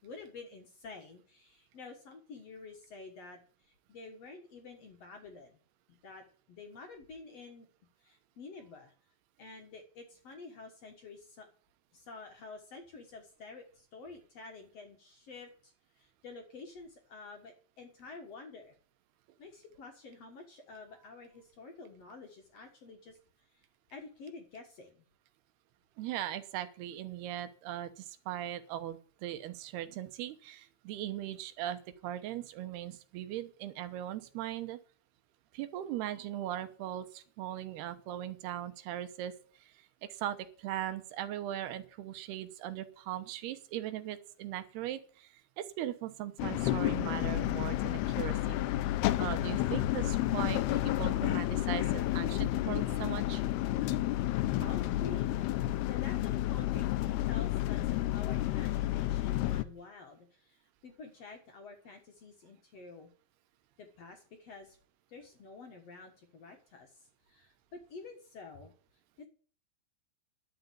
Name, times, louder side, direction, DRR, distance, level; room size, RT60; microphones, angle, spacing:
voice 1, 0.0-3.4 3.6-5.6 5.9-7.7 8.0-8.9 9.4-11.5 11.9-18.8 19.4-23.2 23.5-23.7 23.9-25.1 54.6-63.1 63.8-64.8 65.1-67.0 67.3-68.7 69.2-69.3, left 4 dB, 55° left, 4 dB, 2.0 m, -49 dB
voice 2, 26.0-34.8 35.5-39.3 39.6-48.6 49.2-53.4, right 12 dB, 90° right, 10 dB, 3.1 m, -39 dB
sound 1, 46.4-59.6, left 15 dB, 85° left, 2.7 m, -31 dB
11.0 x 7.9 x 8.5 m, 0.43 s
omnidirectional pair, 4.5 m